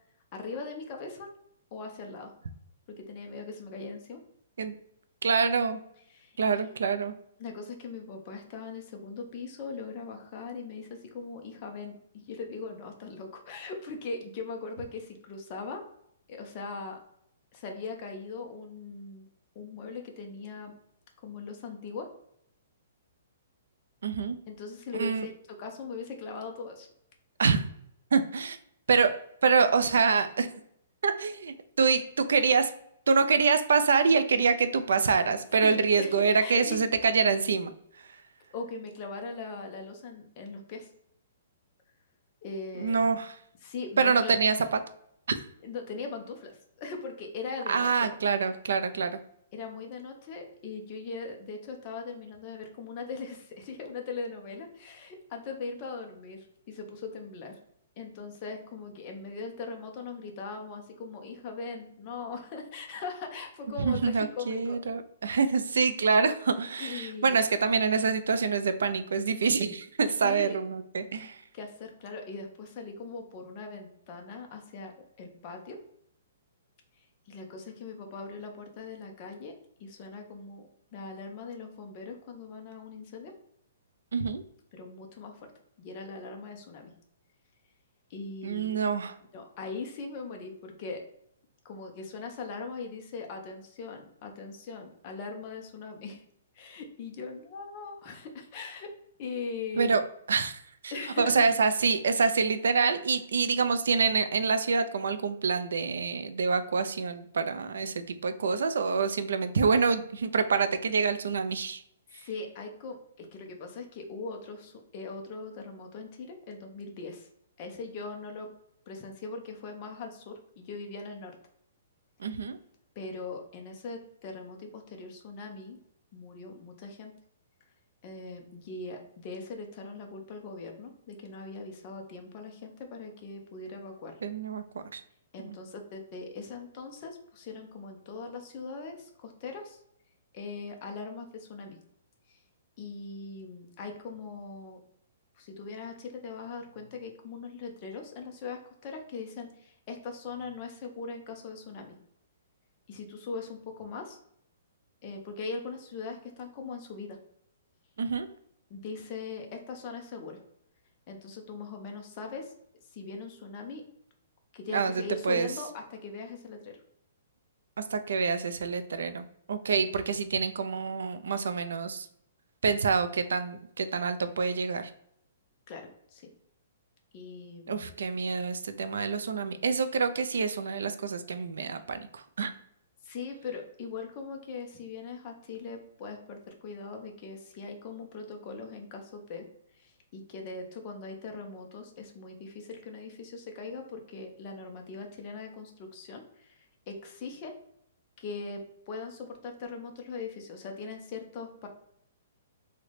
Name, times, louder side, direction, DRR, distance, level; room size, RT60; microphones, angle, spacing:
voice 1, 0.3-1.3 1.7-2.3 2.9-4.2 6.1-6.3 7.4-15.8 16.3-17.0 17.5-19.3 19.6-20.7 21.2-22.1 24.5-25.3 25.6-26.9 35.6-36.8 38.5-40.9 42.4-43.0 43.6-44.3 45.6-48.1 49.5-57.6 58.0-64.8 66.8-67.4 70.2-70.6 71.5-74.9 75.2-75.8 77.3-79.5 79.8-80.6 80.9-83.3 84.7-85.4 85.8-86.9 88.1-88.8 89.3-91.0 91.6-96.2 96.5-98.9 99.2-99.9 100.9-101.5 112.2-117.3 117.6-118.5 118.9-121.4 123.0-125.8 126.1-127.1 128.0-134.2 135.3-139.8 140.3-141.8 142.3-142.4 142.8-144.8 145.4-152.0 152.9-154.2 155.0-157.2 158.7-160.4 161.1-162.5 162.9-163.8 164.5-166.7 175.7-176.3 177.1-177.9 183.0-189.4 189.8-197.5 198.2-201.7, left 4 dB, 25° left, 2 dB, 0.5 m, -40 dB
voice 2, 5.2-5.8 6.4-7.1 24.0-24.4 25.0-25.3 27.4-27.6 28.1-28.6 28.9-30.5 31.0-32.7 33.1-37.7 42.8-43.4 44.0-44.8 45.3-45.4 47.7-49.2 63.8-71.4 84.1-84.4 88.4-89.2 99.8-100.0 100.3-111.8 122.2-122.6 134.2-135.0 135.4-135.6 158.0-158.3 164.7-165.5 167.8-172.1 172.6-174.9 177.7-182.5, right 5 dB, 90° right, 10 dB, 0.4 m, -26 dB
3.7 x 2.1 x 3.1 m, 0.73 s
hypercardioid pair, 175°, 0 cm